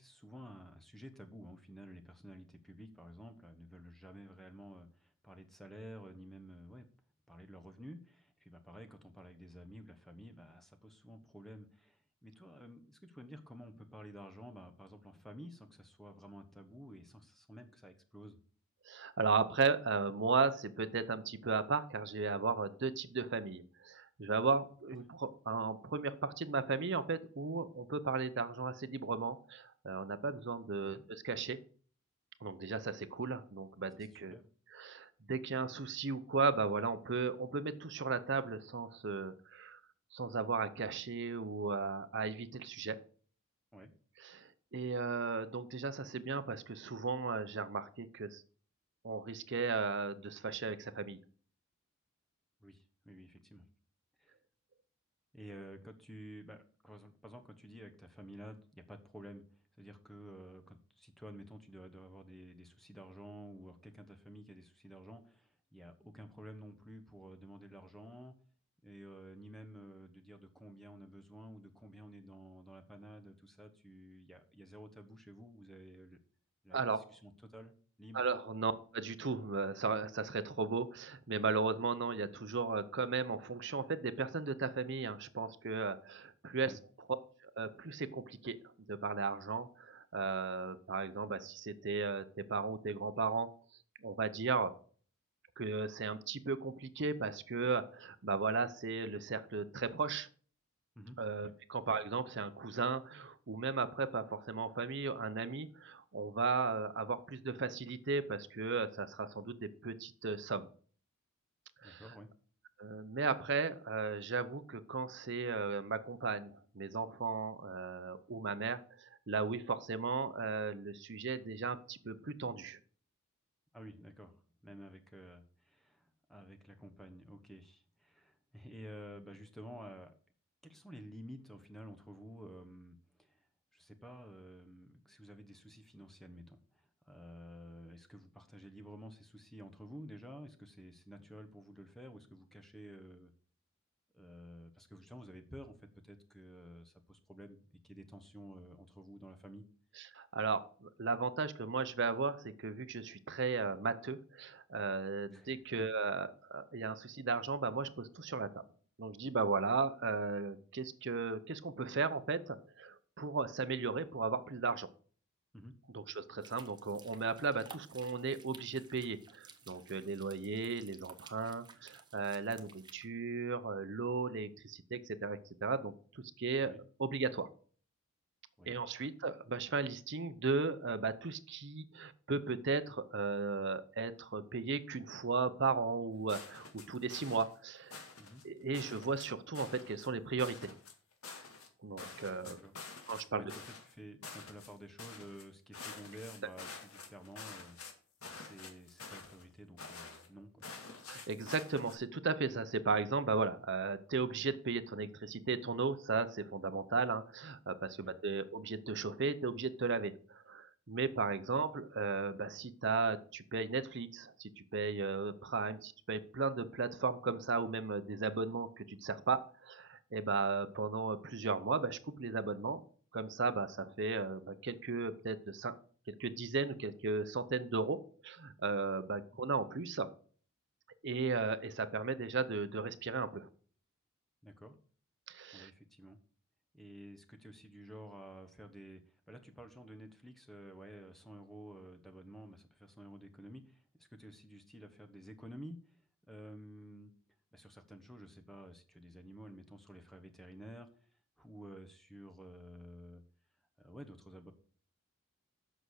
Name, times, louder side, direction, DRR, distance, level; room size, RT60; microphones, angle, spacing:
voice 1, 0.0-6.9 7.3-18.4 30.8-31.0 33.8-34.5 43.7-43.9 52.6-53.6 54.2-54.4 55.3-59.4 59.8-68.3 68.8-76.2 76.6-77.7 78.0-78.3 86.6-86.8 101.0-101.5 111.8-112.3 123.7-130.1 130.6-133.5 133.7-143.3 144.1-149.6 155.3-155.9 165.5-165.7 176.6-176.8 178.6-178.7 188.2-188.4 192.4-192.7 193.3-197.8 198.2-200.7 208.0-208.1 234.4-234.8 235.5-236.2 236.7-246.0 246.3-247.1 247.5-250.9 251.4-253.2 253.8-254.5, equal, ahead, 7 dB, 1.1 m, -52 dB
voice 2, 18.9-31.0 31.2-31.6 32.4-34.3 34.7-39.8 40.1-43.0 44.3-48.4 49.0-51.2 76.7-77.0 78.1-86.7 87.4-88.6 88.9-93.5 94.0-94.7 95.6-100.3 101.2-110.7 111.8-112.0 112.8-122.8 150.1-158.5 159.0-164.9 165.9-176.7 177.0-177.5 178.7-188.0 188.4-190.7 191.8-192.6 193.1-193.4 201.1-222.8 223.1-225.8 226.2-228.0 228.2-230.1 231.0-233.5 235.3-235.7, right 4 dB, 55° right, 13 dB, 0.7 m, -35 dB
sound 1, 166.4-173.1, right 5 dB, 20° right, 0.8 m, -56 dB
sound 2, 186.3-187.5 187.9-188.4 188.7-189.3 189.5-190.1 190.4-191.7 192.0-193.2 193.5-193.9 194.2-194.7 195.0-195.4 195.7-197.9 198.2-199.4 199.8-200.3 200.6-201.9, left 4 dB, 90° left, 1.9 m, -49 dB
7.8 x 6.3 x 6.4 m, 0.44 s
head